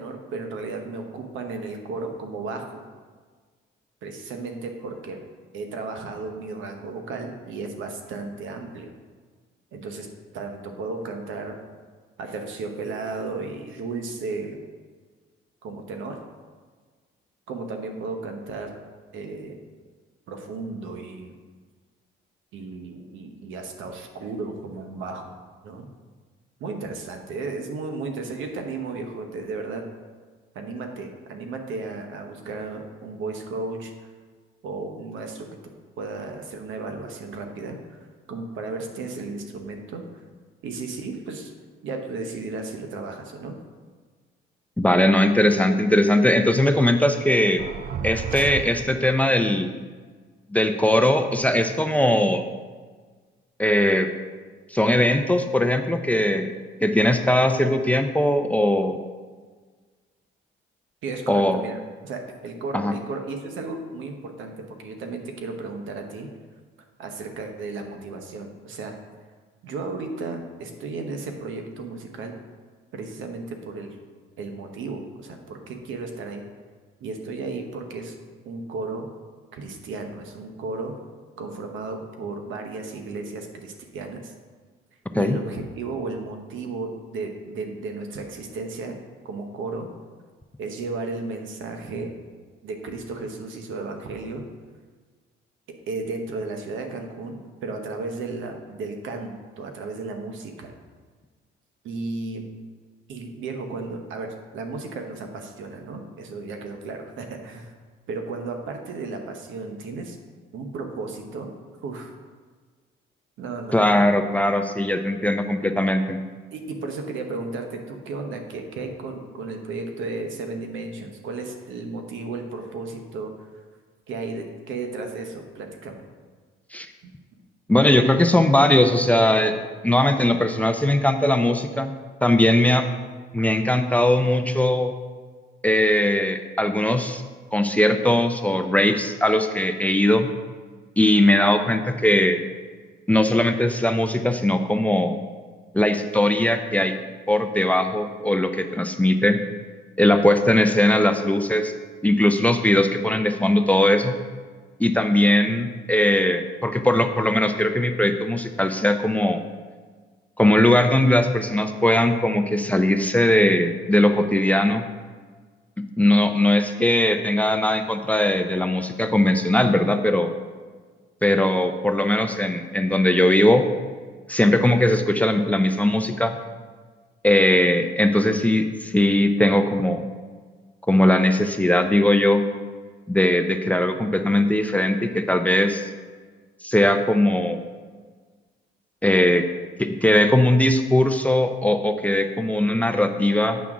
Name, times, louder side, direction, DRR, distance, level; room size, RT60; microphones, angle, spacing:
voice 1, 0.0-2.8 4.0-5.3 5.5-8.9 9.7-10.1 10.3-11.6 12.2-14.6 15.6-16.2 17.5-18.7 19.1-19.6 20.3-21.3 22.5-25.2 25.6-25.9 26.6-29.8 30.5-33.9 34.6-35.5 36.0-38.0 38.3-40.0 40.6-41.5 41.8-43.5 61.0-66.3 67.0-68.9 69.6-72.3 72.9-74.0 74.4-76.4 77.0-78.1 78.4-79.1 79.5-80.9 81.4-84.3 85.1-88.9 89.2-89.9 90.6-92.1 92.6-94.4 95.9-100.7 101.8-102.4 103.1-107.7 108.1-110.2 110.5-111.5 111.8-112.1 113.4-114.1 116.5-123.3 124.1-126.0 127.0-127.1, right 3 dB, 80° right, 4 dB, 1.0 m, -34 dB
voice 2, 44.8-47.6 48.0-49.7 50.5-52.4 53.6-54.1 54.7-56.5 56.8-59.0 61.3-61.6 62.7-62.9 85.1-85.3 113.7-116.2 126.7-126.9 127.7-129.5 129.8-131.9 132.2-132.9 133.3-134.9 135.6-137.2 137.5-140.3 141.0-142.4 143.1-145.2 145.7-146.9 147.3-149.4 150.0-151.7 152.0-154.2 154.8-159.4 160.4-164.9 165.8-170.3 171.2-173.7 174.3-176.4 177.2-180.0 180.9-182.5 183.1-185.9 186.6-187.6 189.0-189.4 189.8-193.6, left 1 dB, 5° left, 7 dB, 0.5 m, -19 dB
sound 1, 47.6-49.3, right 7 dB, 50° right, 0.4 m, -33 dB
8.4 x 3.6 x 6.1 m, 1.5 s
cardioid pair, 90°, 20 cm